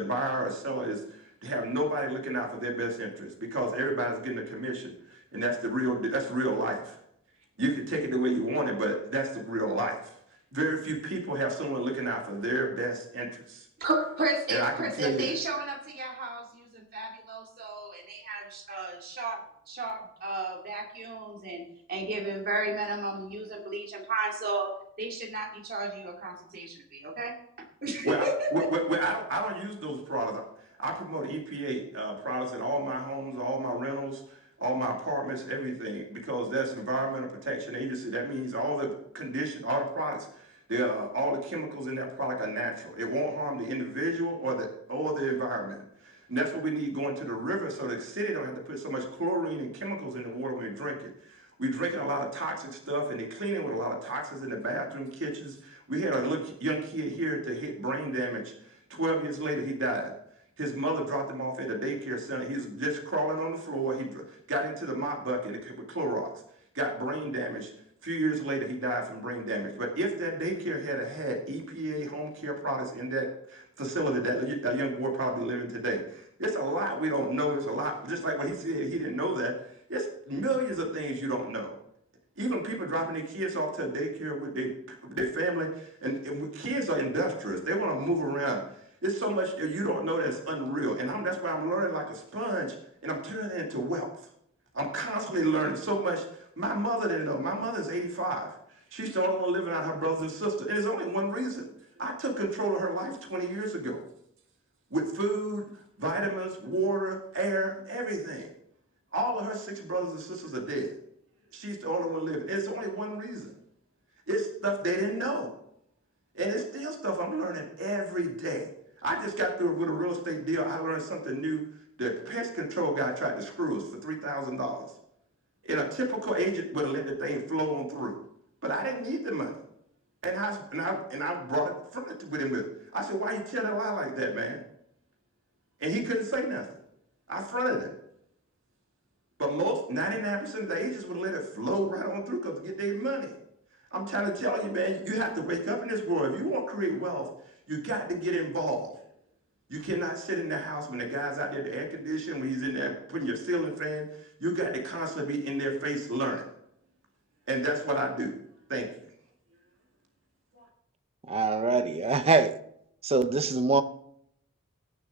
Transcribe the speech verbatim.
The buyer or seller is to have nobody looking out for their best interest because everybody's getting a commission, and that's the real that's real life. You can take it the way you want it, but that's the real life. Very few people have someone looking out for their best interests. Chris, if, Chris, if they showing up to your house using Fabuloso and they have uh, sharp, sharp uh, vacuums and, and giving very minimum using bleach and pine sol, they should not be charging you a consultation fee, okay? well, well, well I, don't, I don't use those products. I promote E P A uh, products in all my homes, all my rentals, all my apartments, everything, because that's Environmental Protection Agency. That means all the condition, all the products, the, uh, all the chemicals in that product are natural. It won't harm the individual or the or the environment. And that's what we need going to the river so the city don't have to put so much chlorine and chemicals in the water when we drink it. We're drinking a lot of toxic stuff and they clean it with a lot of toxins in the bathroom, kitchens. We had a little young kid here to hit brain damage. twelve years later, he died. His mother dropped him off at a daycare center. He was just crawling on the floor. He got into the mop bucket with Clorox, got brain damage. A few years later, he died from brain damage. But if that daycare had had E P A home care products in that facility, that, that young boy probably living today. It's a lot we don't know. It's a lot. Just like when he said he didn't know that, it's millions of things you don't know. Even people dropping their kids off to a daycare with their, with their family, and, and kids are industrious. They want to move around. There's so much you don't know that's unreal. And I'm, that's why I'm learning like a sponge, and I'm turning it into wealth. I'm constantly learning so much. My mother didn't know. My mother's eighty-five. She's the only one living out her brothers and sisters. And there's only one reason. I took control of her life twenty years ago. With food, vitamins, water, air, everything. All of her six brothers and sisters are dead. She's the only one living. It's only one reason. It's stuff they didn't know. And it's still stuff I'm learning every day. I just got through with a real estate deal. I learned something new. The pest control guy tried to screw us for three thousand dollars. And a typical agent would have let the thing flow on through. But I didn't need the money. And I, and I, and I brought it from it with him. With. I said, why you tell that lie like that, man? And he couldn't say nothing. I fronted him. But most, ninety-nine percent of the agents would let it flow right on through because to get their money. I'm trying to tell you, man, you have to wake up in this world. If you want to create wealth, you got to get involved. You cannot sit in the house when the guy's out there, the air conditioning, when he's in there putting your ceiling fan. You got to constantly be in their face learning. And that's what I do. Thank you. All righty. All right. So this is one.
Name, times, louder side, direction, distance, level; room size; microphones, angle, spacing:
voice 1, 0.0-7.0 7.6-10.1 10.5-13.7 14.5-15.3 28.0-28.2 28.5-30.4 30.8-60.1 60.6-66.3 66.7-67.7 68.0-79.6 79.9-81.7 82.4-88.6 89.0-92.8 93.0-94.1 94.7-98.5 98.9-101.6 102.0-104.1 104.9-108.5 109.1-111.0 111.5-113.5 114.3-115.5 116.3-118.7 119.0-121.6 122.0-124.9 125.6-128.2 128.6-129.6 130.2-132.6 132.9-134.6 135.8-136.7 137.3-137.9 139.4-143.4 143.9-147.3 147.7-148.9 149.7-156.5 157.5-158.3 158.7-158.9 160.5-160.6, right 1 dB, 70° right, 2.3 m, -31 dB
voice 2, 13.8-19.4 19.7-27.3 27.8-28.7, right 2 dB, 45° right, 2.3 m, -33 dB
voice 3, 161.3-162.6 163.0-163.8, right 3 dB, 30° right, 0.6 m, -24 dB
17.5 x 6.9 x 3.7 m
head